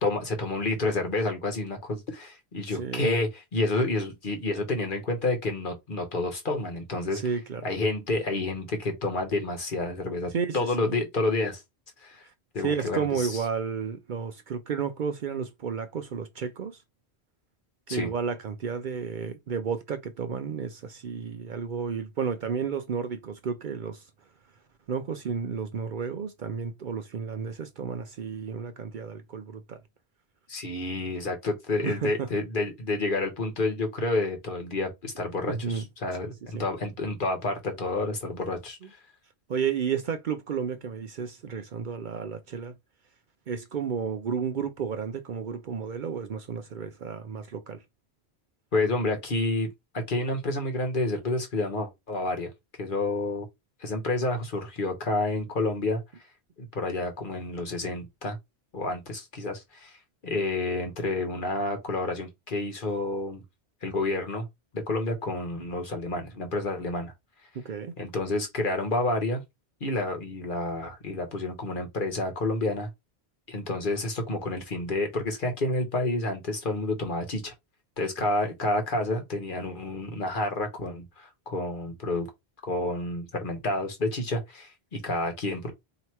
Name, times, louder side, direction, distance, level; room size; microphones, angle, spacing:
voice 1, 0.0-7.2 7.6-11.6 12.0-12.2 12.5-13.4 17.9-18.1 30.5-38.8 48.7-52.5 52.8-53.4 53.8-56.0 56.6-58.4 58.7-60.0 60.2-63.4 63.8-64.5 64.7-67.1 68.0-69.4 69.8-72.9 73.5-77.5 78.0-82.3 82.6-85.7, left 2 dB, 55° left, 1.2 m, -29 dB
voice 2, 2.7-3.1 7.1-7.7 10.3-11.0 12.2-16.8 17.9-24.0 24.9-29.8 31.8-32.3 35.5-35.8 36.2-36.6 39.5-42.7 43.5-47.8 67.5-67.9, right 6 dB, 60° right, 0.6 m, -32 dB
2.9 x 2.9 x 4.5 m
omnidirectional pair, 1.1 m